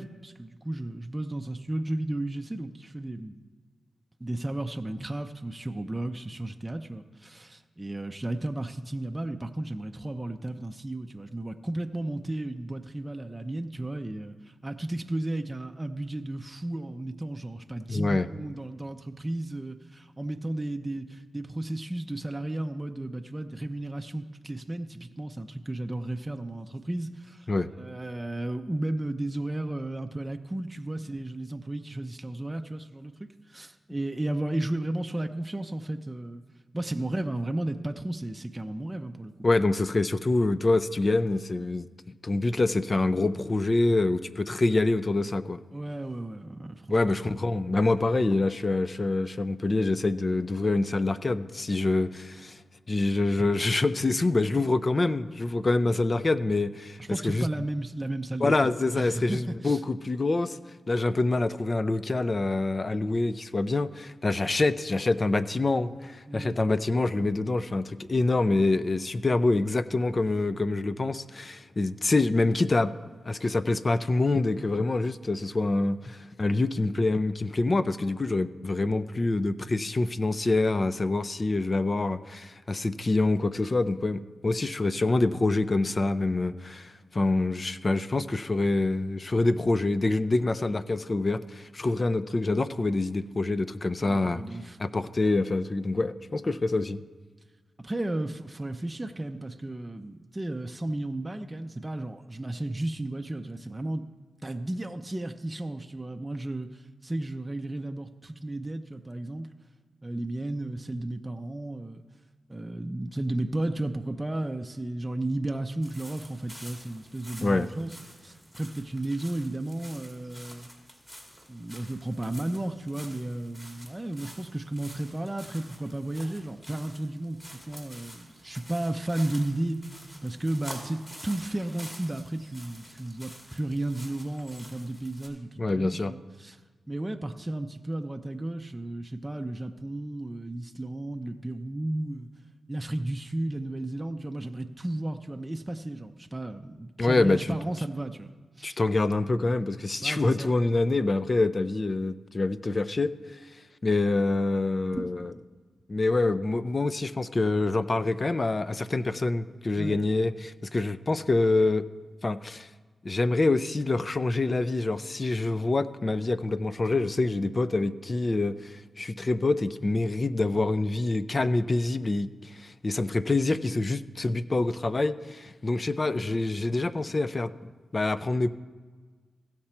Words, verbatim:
parce que du coup, je, je bosse dans un studio de jeux vidéo U G C, donc qui fait des, des serveurs sur Minecraft ou sur Roblox, sur G T A, tu vois. Et euh, je suis directeur marketing là-bas, mais par contre, j'aimerais trop avoir le taf d'un C E O, tu vois. Je me vois complètement monter une boîte rivale à la mienne, tu vois, et euh, à tout exploser avec un, un budget de fou en mettant, genre, je sais pas, dix ouais. millions dans, dans l'entreprise, euh, en mettant des, des, des processus de salariat en mode, bah, tu vois, des rémunérations toutes les semaines. Typiquement, c'est un truc que j'adorerais faire dans mon entreprise. Ouais. Euh, ou même des horaires euh, un peu à la cool, tu vois, c'est les, les employés qui choisissent leurs horaires, tu vois, ce genre de truc. Et, et, avoir, et jouer vraiment sur la confiance, en fait. Euh, Moi, c'est mon rêve, hein, vraiment d'être patron, c'est, c'est clairement mon rêve hein, pour le coup. Ouais, donc ce serait surtout, toi, si tu gagnes, c'est, ton but là, c'est de faire un gros projet où tu peux te régaler autour de ça, quoi. Ouais, ouais, ouais. Ouais, ouais bah, je comprends. Bah, moi, pareil, là, je suis à, je, je suis à Montpellier, j'essaye de, d'ouvrir une salle d'arcade. Si je, si je, je, je chope ces sous, bah, je l'ouvre quand même. J'ouvre quand même ma salle d'arcade, mais je pense que c'est juste... pas la même, la même salle voilà, d'arcade. Voilà, c'est ça, elle serait juste beaucoup plus grosse. Là, j'ai un peu de mal à trouver un local euh, à louer qui soit bien. Là, j'achète, j'achète un bâtiment. J'achète un bâtiment, je le mets dedans, je fais un truc énorme et, et super beau, exactement comme, comme je le pense. Et tu sais, même quitte à, à ce que ça plaise pas à tout le monde et que vraiment juste ce soit un, un lieu qui me plaît, qui me plaît moi, parce que du coup, j'aurais vraiment plus de pression financière à savoir si je vais avoir assez de clients ou quoi que ce soit. Donc ouais, moi aussi, je ferais sûrement des projets comme ça, même. Enfin, je sais pas, je pense que je ferais, je ferais des projets. Dès que, je- dès que ma salle d'arcade serait ouverte, je trouverais un autre truc. J'adore trouver des idées de projets, de trucs comme ça à, à porter, à faire des trucs. Donc ouais, je pense que je ferais ça aussi. Après, euh, faut, faut réfléchir quand même, parce que tu sais, euh, cent millions de balles, quand même, c'est pas genre je m'achète juste une voiture, tu vois, c'est vraiment ta vie entière qui change, tu vois. Moi, je sais que je réglerai d'abord toutes mes dettes, tu vois, par exemple, euh, les miennes, euh, celles de mes parents, euh, euh, celles de mes potes, tu vois, pourquoi pas. euh, C'est genre une libération que je leur offre, en fait, tu vois, c'est une espèce de bonne Ouais. enfance. Après, peut-être une maison, évidemment. euh, Bon, je ne prends pas un manoir, tu vois, mais euh, ouais, moi, je pense que je commencerai par là. Après, pourquoi pas voyager, genre faire un tour du monde. Franchement, euh, je suis pas fan de l'idée parce que bah, tu sais, tout faire d'un coup, bah, après, tu, tu vois plus rien d'innovant en termes de paysage. De tout Ouais, bien sûr. Mais ouais, partir un petit peu à droite à gauche, euh, je sais pas, le Japon, euh, l'Islande, le Pérou, euh, l'Afrique du Sud, la Nouvelle-Zélande, tu vois, moi j'aimerais tout voir, tu vois, mais espacé, genre, je sais pas, euh, trois Ouais, bah voyages tu, par an, ça me va, tu vois. tu t'en gardes un peu quand même, parce que si Ouais, tu c'est vois ça. tout en une année, bah après ta vie, euh, tu vas vite te faire chier. Mais, euh, mais ouais, moi, moi aussi je pense que j'en parlerai quand même à, à certaines personnes que j'ai Ouais. gagnées, parce que je pense que, enfin, j'aimerais aussi leur changer la vie. Genre, si je vois que ma vie a complètement changé, je sais que j'ai des potes avec qui euh, je suis très pote et qui méritent d'avoir une vie calme et paisible, et, et ça me ferait plaisir qu'ils se juste se butent pas au travail. Donc je sais pas, j'ai j'ai déjà pensé à faire, bah, à prendre mes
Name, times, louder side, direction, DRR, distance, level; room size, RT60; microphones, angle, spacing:
voice 1, 0.0-3.4 4.2-14.3 14.6-27.5 27.8-36.4 36.7-39.3 45.7-46.8 57.0-59.8 66.3-66.6 94.0-94.8 97.8-104.1 104.4-109.5 110.0-112.0 112.5-117.9 118.2-120.7 121.5-127.4 127.7-129.8 130.2-136.6 136.9-142.3 142.7-148.3 148.6-148.8 150.0-150.5 154.9-155.2 159.8-160.0, right 1 dB, 15° right, 5 dB, 0.5 m, -33 dB
voice 2, 17.9-18.3 27.5-27.7 39.4-41.9 42.2-45.6 46.9-52.6 52.9-57.0 57.2-57.5 58.4-60.6 60.9-72.9 73.2-94.4 94.8-97.0 117.4-117.7 135.6-136.1 147.0-147.6 148.6-153.1 153.8-155.3 155.9-161.8 162.2-162.7 163.0-177.5 177.9-178.5, left 2 dB, 35° left, 13 dB, 0.4 m, -26 dB
sound 1, 115.8-135.3, equal, 20° left, 2.2 m, -48 dB
16.0 x 5.9 x 4.4 m, 1.4 s
cardioid pair, 75°, 0 cm